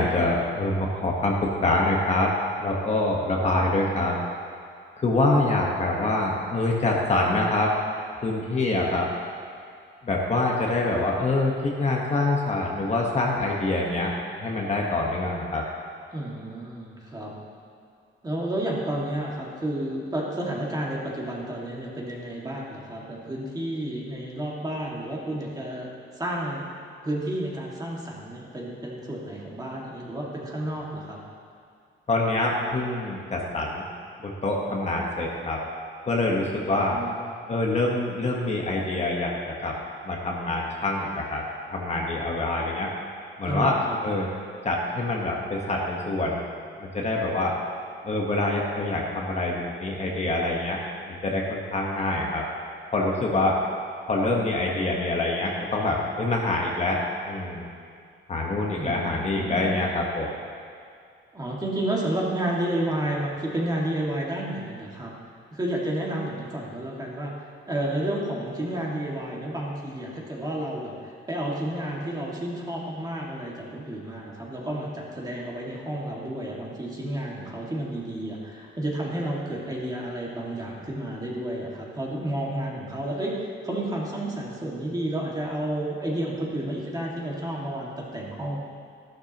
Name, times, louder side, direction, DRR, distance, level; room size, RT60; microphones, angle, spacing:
voice 1, 0.0-2.3 2.6-4.2 5.0-7.7 8.2-9.1 10.0-15.6 32.1-33.8 34.2-35.6 36.0-37.0 37.5-39.7 40.0-41.4 41.7-42.9 43.4-44.3 44.6-46.4 46.8-47.5 48.0-50.8 51.1-52.4 52.9-53.6 54.1-57.0 57.2-57.7 58.3-60.4, left 2 dB, 30° left, -2 dB, 1.2 m, -25 dB
voice 2, 16.1-17.3 18.2-25.9 26.2-26.6 27.0-31.2 36.4-37.1 43.4-44.0 58.7-59.7 61.3-65.1 65.5-67.3 67.7-83.3 83.6-88.6, right 1 dB, 20° right, -4 dB, 2.0 m, -31 dB
13.0 x 12.0 x 3.0 m, 2.3 s
cardioid pair, 130°, 21 cm